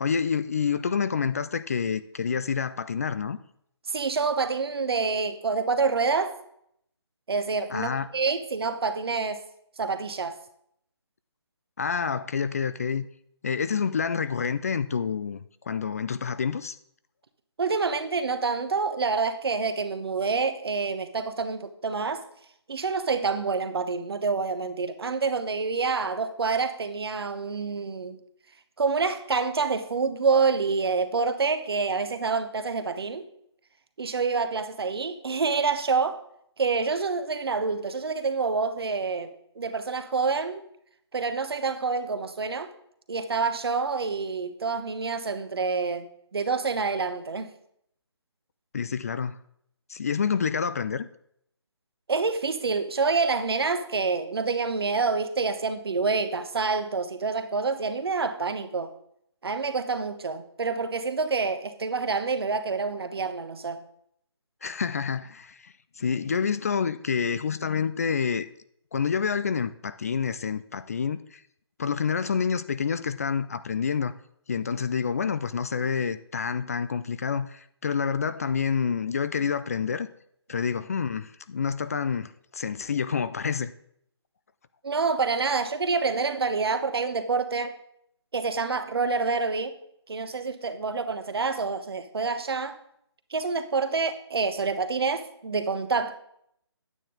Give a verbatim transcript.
Oye, y, y tú que me comentaste que querías ir a patinar, ¿no? Sí, yo hago patín de, de cuatro ruedas, es decir, no Ah, skate, sino patines, zapatillas. ah, ok, ok, ok. Eh, ¿este es un plan recurrente en tu, cuando, en tus pasatiempos? Últimamente no tanto, la verdad es que desde que me mudé eh, me está costando un poquito más y yo no soy tan buena en patín, no te voy a mentir. Antes donde vivía a dos cuadras tenía un, como unas canchas de fútbol y de deporte que a veces daban clases de patín y yo iba a clases ahí. Era yo, que yo, yo soy un adulto, yo sé que tengo voz de, de persona joven, pero no soy tan joven como sueno. Y estaba yo y todas niñas entre de doce en adelante. Sí, sí, claro. Sí, es muy complicado aprender. Es difícil. Yo veía a las nenas que no tenían miedo, ¿viste? Y hacían piruetas, saltos y todas esas cosas. Y a mí me daba pánico. A mí me cuesta mucho. Pero porque siento que estoy más grande y me voy a quebrar una pierna, no sé. Sí, yo he visto que justamente cuando yo veo a alguien en patines, en patín, por lo general son niños pequeños que están aprendiendo. Y entonces digo, bueno, pues no se ve tan, tan complicado. Pero la verdad también yo he querido aprender, pero digo, "Hmm, no está tan sencillo como parece". No, para nada. Yo quería aprender en realidad porque hay un deporte que se llama roller derby, que no sé si usted, vos lo conocerás o se juega allá, que es un deporte eh, sobre patines de contacto.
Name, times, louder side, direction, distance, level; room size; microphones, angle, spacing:
voice 1, 0.0-3.4 7.7-8.1 11.8-13.1 13.4-15.4 15.7-16.8 48.7-49.4 49.9-51.1 64.6-68.5 68.9-71.4 71.8-74.1 74.5-80.1 80.5-83.7, left 6 dB, 35° left, 0.4 m, -28 dB
voice 2, 3.9-6.4 7.3-9.4 9.8-10.3 17.6-22.2 22.7-28.2 28.8-33.3 34.0-36.2 36.6-40.6 41.1-42.7 43.1-47.5 52.1-58.9 59.4-63.8 84.8-87.8 88.3-89.8 90.1-92.8 93.3-96.2, right 4 dB, 60° right, 1.1 m, -27 dB
10.0 x 9.2 x 3.8 m
figure-of-eight pair, 155°, 14 cm